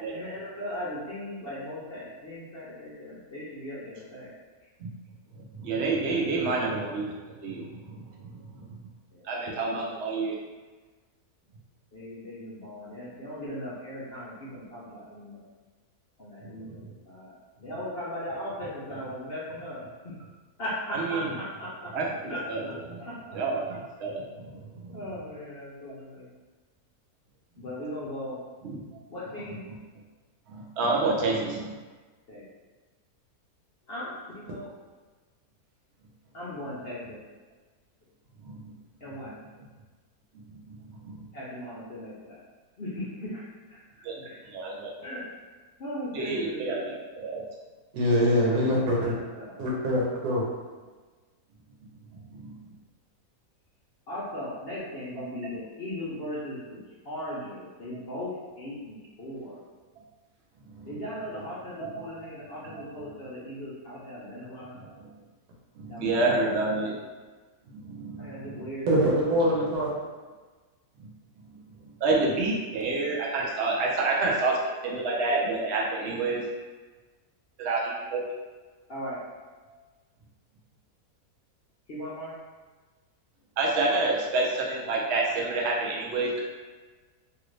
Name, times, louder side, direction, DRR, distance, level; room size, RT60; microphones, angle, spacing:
voice 1, 0.1-4.3 6.1-6.4 9.1-9.9 11.9-15.4 16.2-20.1 20.6-21.9 22.2-22.7 23.0-23.4 24.9-26.3 27.6-28.4 29.1-29.6 32.3-32.4 33.9-34.7 36.3-37.2 39.0-39.3 41.3-42.4 42.8-43.4 43.7-43.8 44.3-44.4 45.0-45.2 45.8-46.7 48.2-49.5 54.1-56.8 57.0-59.6 60.9-64.8 65.8-66.1 68.2-68.9 78.9-79.2 81.9-82.3, left 1 dB, 55° left, -9 dB, 0.7 m, -38 dB
voice 2, 5.4-7.1 7.4-8.8 9.2-10.4 16.6-16.8 20.9-21.3 21.9-23.0 23.3-25.0 28.6-28.8 29.4-29.8 30.5-31.7 38.4-38.7 39.2-39.3 41.0-41.2 44.0-44.2 44.5-44.9 46.1-47.4 52.3-52.6 55.2-55.3 60.7-61.0 61.8-62.2 62.6-62.8 65.0-65.1 65.8-67.0 67.7-68.7 72.0-76.4 77.6-78.2 83.6-86.4, right 3 dB, 60° right, -2 dB, 0.7 m, -29 dB
voice 3, 47.9-49.1 49.6-50.5 68.9-69.9, equal, 90° right, -3 dB, 1.2 m, -24 dB
2.8 x 2.5 x 3.1 m, 1.3 s
omnidirectional pair, 1.6 m